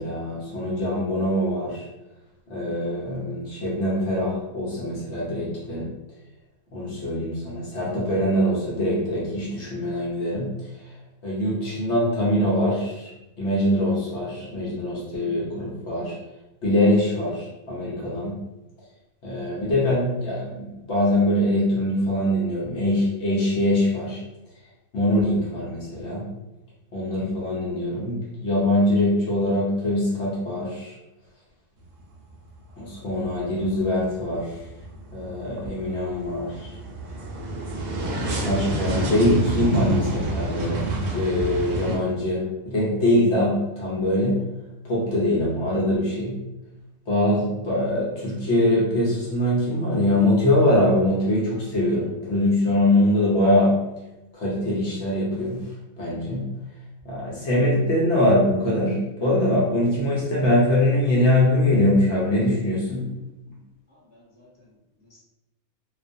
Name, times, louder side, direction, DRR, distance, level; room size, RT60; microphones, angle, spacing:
voice 1, 0.0-1.8 2.5-5.9 6.7-10.5 11.2-13.1 13.4-16.1 16.6-18.4 19.2-24.2 24.9-26.3 26.9-30.9 32.8-34.5 35.1-36.7 38.0-44.4 44.8-46.4 47.1-53.8 54.3-55.6 56.0-56.4 57.0-63.1, left 1 dB, 60° left, -6 dB, 0.9 m, -23 dB
sound 1, 31.8-32.4 32.8-42.0, right 1 dB, 70° right, 0.9 m, -29 dB
voice 2, 63.9-65.2, left 1 dB, 15° right, -9 dB, 0.4 m, -57 dB
2.4 x 2.3 x 2.5 m, 0.99 s
omnidirectional pair, 1.5 m